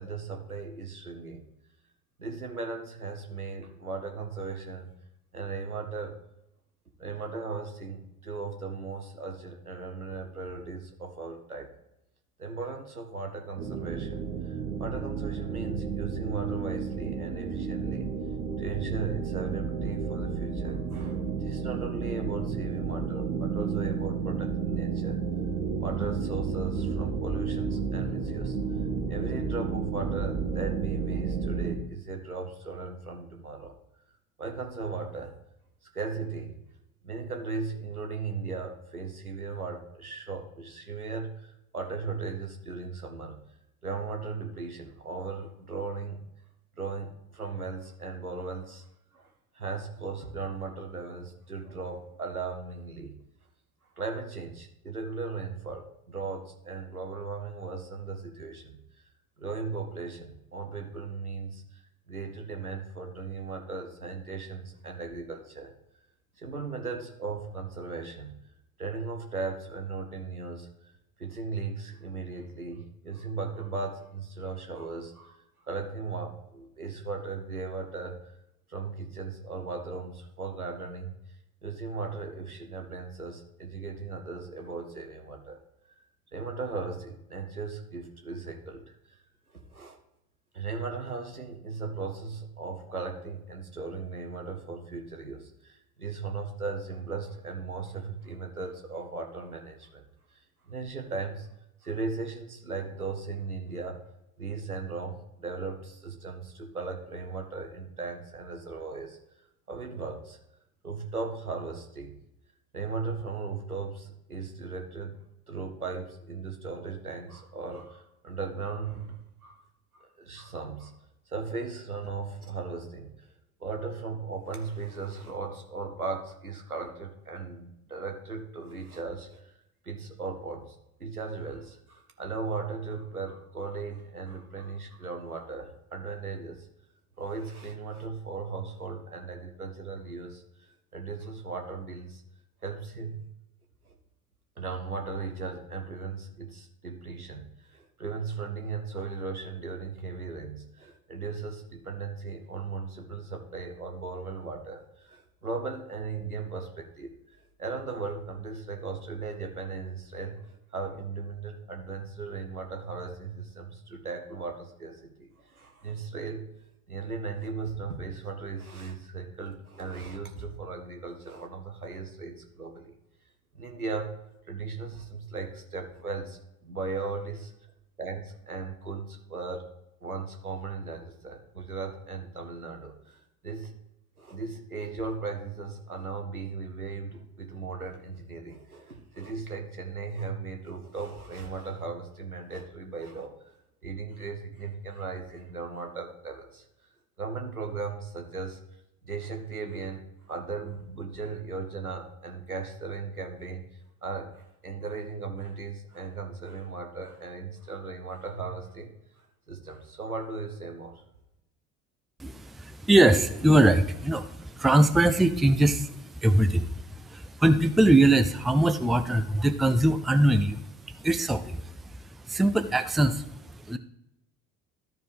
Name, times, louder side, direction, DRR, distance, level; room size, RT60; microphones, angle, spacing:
voice 1, 0.0-1.4 2.2-4.9 5.3-6.2 7.0-11.7 12.4-18.1 18.6-25.2 25.8-28.6 29.1-33.8 34.4-35.3 35.8-36.6 37.0-43.4 43.8-46.2 46.8-48.9 49.1-49.3 49.5-53.1 54.0-59.0 59.4-61.8 62.1-65.7 66.4-68.4 68.8-70.9 71.2-78.3 78.7-81.1 81.6-85.6 86.3-89.2 89.5-90.0 90.5-100.0 100.3-100.4 100.7-101.5 101.8-104.0 104.4-109.2 109.7-110.4 110.8-112.1 112.7-115.2 115.5-119.6 119.9-120.9 121.3-123.3 123.6-129.4 129.8-136.7 137.2-142.2 142.6-143.2 144.6-166.4 166.9-172.9 173.5-174.1 174.5-177.5 178.0-179.6 180.0-183.8 184.2-193.3 193.8-196.6 197.2-198.6 199.0-203.6 204.0-211.0, right 4 dB, 90° right, 3 dB, 1.1 m, -37 dB
sound 1, 13.6-31.8, right 6 dB, 65° right, 1.2 m, -31 dB
voice 2, 212.2-223.8, right 1 dB, ahead, 9 dB, 0.4 m, -22 dB
13.5 x 4.6 x 3.4 m, 0.84 s
figure-of-eight pair, 60°, 43 cm